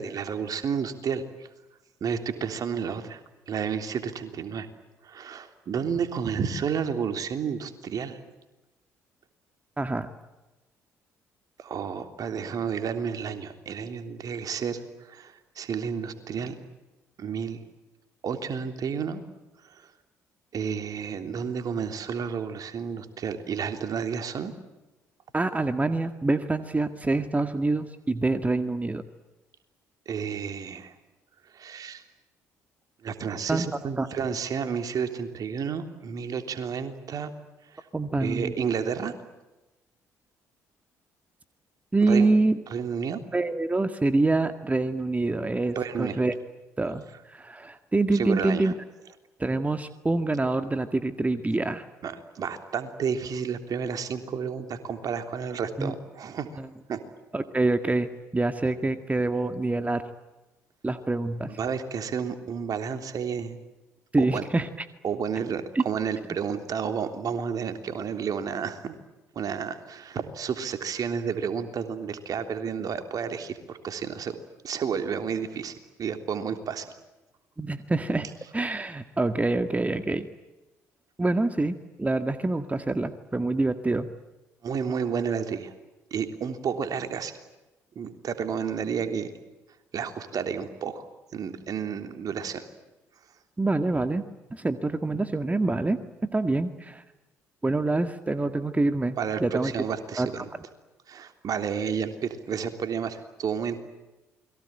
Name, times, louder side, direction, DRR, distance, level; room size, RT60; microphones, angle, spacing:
voice 1, 0.0-1.5 2.0-3.2 3.5-4.7 5.0-8.2 11.6-16.5 17.2-17.6 18.2-19.2 19.6-19.8 20.5-24.5 30.0-30.9 31.5-32.0 33.0-37.3 37.7-37.8 38.2-39.1 42.0-42.3 42.7-43.2 45.7-46.2 48.1-48.7 52.0-56.6 56.9-57.0 61.6-63.6 64.2-64.5 65.0-68.9 69.3-74.4 74.6-75.7 76.0-76.8 84.6-85.7 86.1-87.3 87.9-89.3 89.9-91.0 91.3-92.6 99.2-100.5 101.1-103.8, right 6 dB, 50° right, 7 dB, 3.3 m, -31 dB
voice 2, 9.8-10.1 25.3-29.0 33.5-33.7 34.0-34.1 37.9-38.5 41.9-42.6 43.3-46.3 46.8-48.7 49.4-51.8 55.8-55.9 56.6-56.7 57.3-58.1 58.3-60.0 60.8-61.6 64.1-64.7 65.8-65.9 77.6-78.3 78.5-80.3 81.2-84.1 93.6-94.2 94.5-97.0 97.6-99.7 100.2-100.3, right 2 dB, 20° right, 9 dB, 1.8 m, -26 dB
29.0 x 22.5 x 9.1 m, 1.0 s
hypercardioid pair, 45°, 8 cm